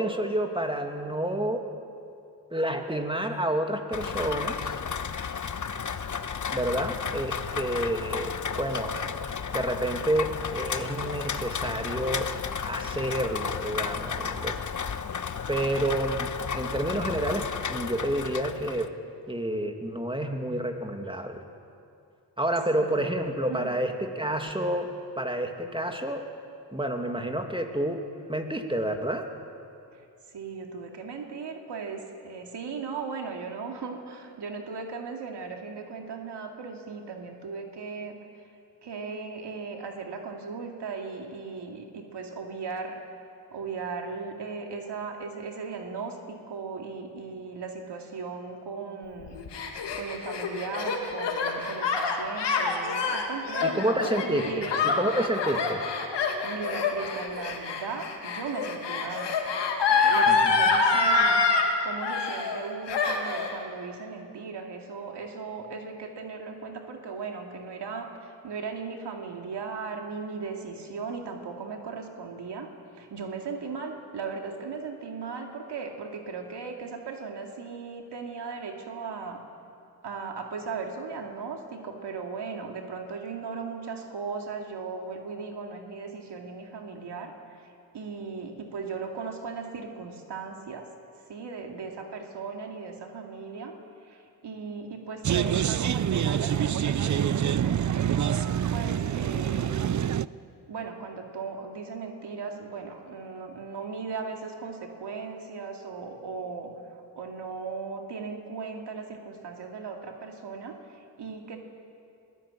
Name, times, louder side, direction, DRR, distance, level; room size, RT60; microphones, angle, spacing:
voice 1, 0.0-1.6 2.5-4.7 6.5-8.9 9.5-12.3 12.6-14.6 15.5-17.4 17.7-18.9 19.3-21.4 22.4-24.9 25.2-26.3 26.7-28.0 28.3-29.3 53.6-55.9 60.3-60.4, right 1 dB, 10° right, 4 dB, 2.5 m, -29 dB
Rain, 3.9-18.9, left 6 dB, 45° left, 1.1 m, -33 dB
voice 2, 22.8-23.2 23.5-23.7 29.9-30.1 30.3-38.2 38.8-43.0 43.5-49.4 49.9-54.8 56.4-59.3 59.9-61.4 61.8-72.7 72.9-79.4 80.0-87.7 87.9-90.9 91.3-93.7 94.0-99.8 100.7-106.7 107.2-111.6, right 5 dB, 75° right, 2 dB, 2.4 m, -37 dB
Gasp, 49.2-61.7 62.0-62.6 62.9-63.5, left 4 dB, 85° left, 2.5 m, -26 dB
sound 1, 95.2-100.3, right 9 dB, 45° right, 0.6 m, -26 dB
21.5 x 15.5 x 8.8 m, 2.6 s
cardioid pair, 55°, 42 cm